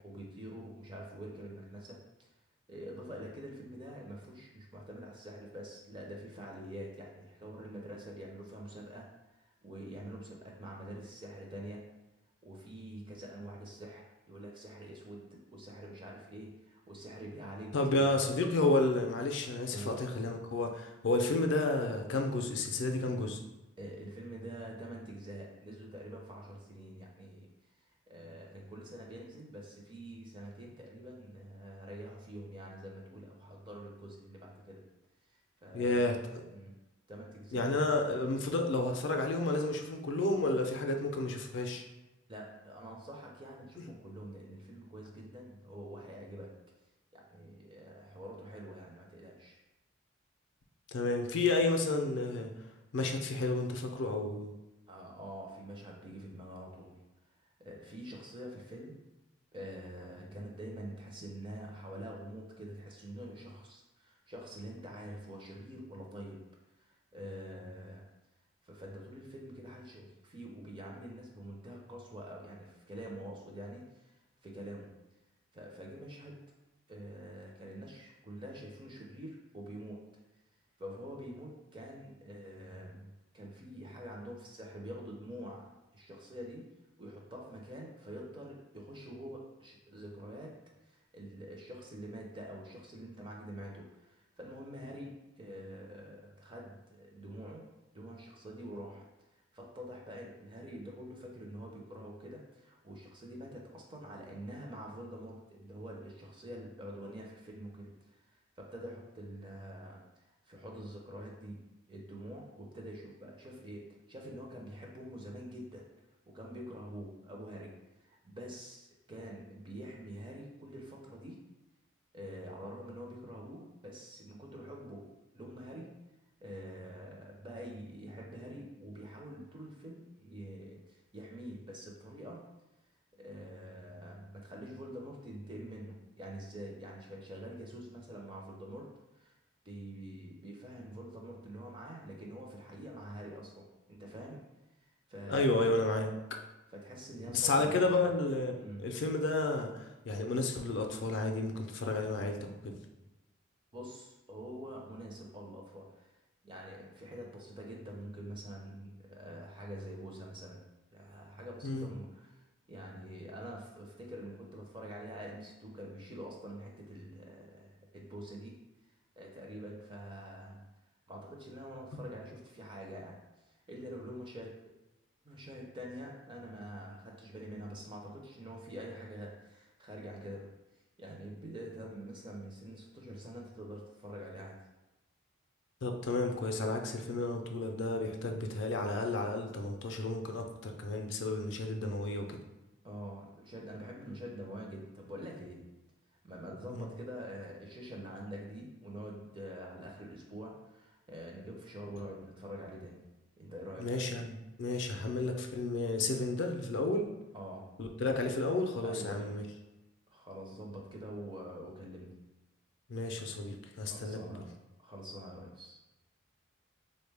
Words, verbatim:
وبيطيروا ومش عارف ويركب المكنسه. اضافه الى كده الفيلم ده ما فيهوش مش معتمد على السحر بس، لا ده فيه فعاليات، يعني حوار المدرسه بيعملوا فيها مسابقه ويعملوا مسابقات مع مدارس السحر تانية، وفي كذا انواع للسحر، يقول لك سحر اسود وسحر مش عارف ايه والسحر بيعالج طب يا كذا. صديقي، هو ال- معلش انا اسف اقطع مم. كلامك، هو هو الفيلم ده كام جزء؟ السلسله دي كام جزء؟ آه، الفيلم ده تمن أجزاء نزلوا تقريبا في عشر سنين يعني. آه، كان كل سنة بينزل، بس في سنتين تقريبا آه، ريحوا فيهم يعني زي ما تقول، أو حضروا للجزء اللي بعد كده. ف ياه. مم، تمن يعني أجزاء. انا المفروض لو هتفرج عليهم لازم اشوفهم كلهم ولا في حاجات ممكن ما اشوفهاش؟ لا أنا أنصحك يعني تشوفهم كلهم، لأن الفيلم كويس جدا هو وهيعجبك يعني. آه، حواراته حلوة يعني ما تقلقش. تمام. في اي مثلا آه، مشهد فيه حلو انت فاكره او؟ آه, آه في مشهد بيجي في دماغي على طول. آه، في شخصية في الفيلم آه، كانت دايما تحس انها حواليها غموض كده، تحس انه مش شخص شخص اللي انت عارف هو شرير ولا طيب. آه، ف- فانت طول الفيلم كده حاسس شاكك فيه، وبيعامل الناس بمنتهى القسوة، او يعني في كلامه اقصد يعني، في كلامه. ف- فجه مشهد آه، كان الناس كلها شايفينه شرير وبيموت. فهو بيموت كان آه، كان في حاجة عندهم في السحر، بياخدوا دموع الشخصية دي ويحطها في مكان، فيقدر يخش جوه ش- ذكريات ال- الشخص اللي مات ده، او الشخص اللي انت معاك دمعته. فالمهم هاري آه، خد دموعه دموع الشخصية دي وراح. فاتضح بقى ان هاري ده كله فاكر ان هو بيكرهه وكده، والشخصية دي ماتت اصلا على انها مع فولدمورت اللي هو الشخصية العدوانية في الفيلم وكده. فابتدى يحط ال- في حوض الذكريات دي الدموع، وابتدى يشوف بقى، شاف ايه؟ شاف ان هو كان بيحب امه زمان جدا، وكان بيكره ابوه ابو هاري، بس كان بيحمي هاري كل الفترة دي. آه على الرغم ان هو بيكره ابوه، بس من كتر حبه لأم هاري آه بقى ي- يحب هاري، وبيحاول طول الفيلم ي- يحميه، بس بطريقة آه ما تخليش فولدمورت ينتقم منه. يعني ازاي؟ يعني شا- شغال جاسوس مثلا مع فولدمورت، بي بي بيفهم فولدمورت ان هو معاه، لكن هو في الحقيقة مع هاري اصلا، انت فاهم؟ ف ايوه ايوه انا معاك. فتحس ان هي بس على كده صدمة. بقى ال- مم. الفيلم ده يعني مناسب للاطفال عادي، ممكن تتفرج عليه مع عيلتك وكده؟ بص هو مناسب اه للاطفال، يعني في حتت بسيطة جدا ممكن مثلا آه، حاجة زي بوسة مثلا، آه، حاجة بسيطة م- امم. يعني أنا ف- أفتكر لما كنت بتفرج عليها على ام سي اتنين كانوا بيشيلوا أصلا حتة ال- آه، البوسة دي آه، تقريبا. ف ما أعتقدش إن أنا وأنا بتفرج عليها شفت فيه حاجة يعني، إلا لو له مشاهد مشاهد تانية أنا ما خدتش بالي منها، بس ما أعتقدش إن هو في أي حاجة خارجة عن كده. يعني بداية مثلا من سن ستاشر سنة أنت تقدر تتفرج عليه عادي. طب تمام كويس. على عكس الفيلم اللي انا قلته لك ده، بيحتاج بيتهيألي على الاقل على الاقل تمنتاشر وممكن اكتر كمان بسبب المشاهد الدمويه وكده. اه المشاهد انا بحب المشاهد الدمويه جدا. طب بقول لك ايه، ما, ما تظبط مم. كده آه، الشاشه اللي عندك دي، ونقعد آه، على اخر الاسبوع آه، نجيب فشار ونقعد نتفرج عليه تاني. انت ايه رايك؟ ماشي ماشي. هحمل لك فيلم سيفن ده اللي في الاول، اه اللي قلت لك عليه في الاول. خلاص يا ايوه عم ايوه. ماشي. خلاص ظبط كده و- وكلمني. ماشي يا صديقي، هستناك خلصانه. تقول. خلصانه يا ريس.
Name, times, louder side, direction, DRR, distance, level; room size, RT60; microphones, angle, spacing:
voice 1, 0.0-2.3 2.7-11.8 12.4-18.2 19.7-20.0 23.8-27.5 27.7-34.8 35.3-36.2 36.5-36.7 37.1-38.0 42.3-46.5 47.1-49.6 54.9-57.0 57.4-59.0 59.5-66.4 66.8-68.1 68.6-74.1 74.4-74.9 75.5-76.4 76.9-80.0 80.8-85.6 85.9-86.6 87.0-90.5 90.9-97.6 97.9-99.1 99.5-111.6 111.9-115.8 116.3-117.7 118.0-121.4 122.1-125.1 125.3-125.9 126.4-132.4 133.2-138.9 139.1-139.4 139.6-144.4 144.8-145.7 146.7-148.1 148.6-148.8 153.7-156.2 156.4-160.6 160.9-162.4 162.7-168.6 169.2-170.7 171.1-174.5 175.2-180.5 181.0-184.6 192.8-195.6 196.1-203.0 203.4-203.9 207.3-207.7 208.8-209.4 210.1-212.1 213.8-214.4 214.8-215.8, equal, 25° right, -1 dB, 0.5 m, -46 dB
voice 2, 17.7-23.4 35.7-36.2 37.5-41.8 43.8-43.9 50.9-52.5 52.9-54.5 145.3-146.1 147.3-152.8 161.6-161.9 185.8-192.4 196.7-196.9 203.8-207.1 207.8-209.4 212.9-214.2, left 2 dB, 70° left, 4 dB, 0.4 m, -32 dB
3.7 x 2.1 x 3.3 m, 1.0 s
head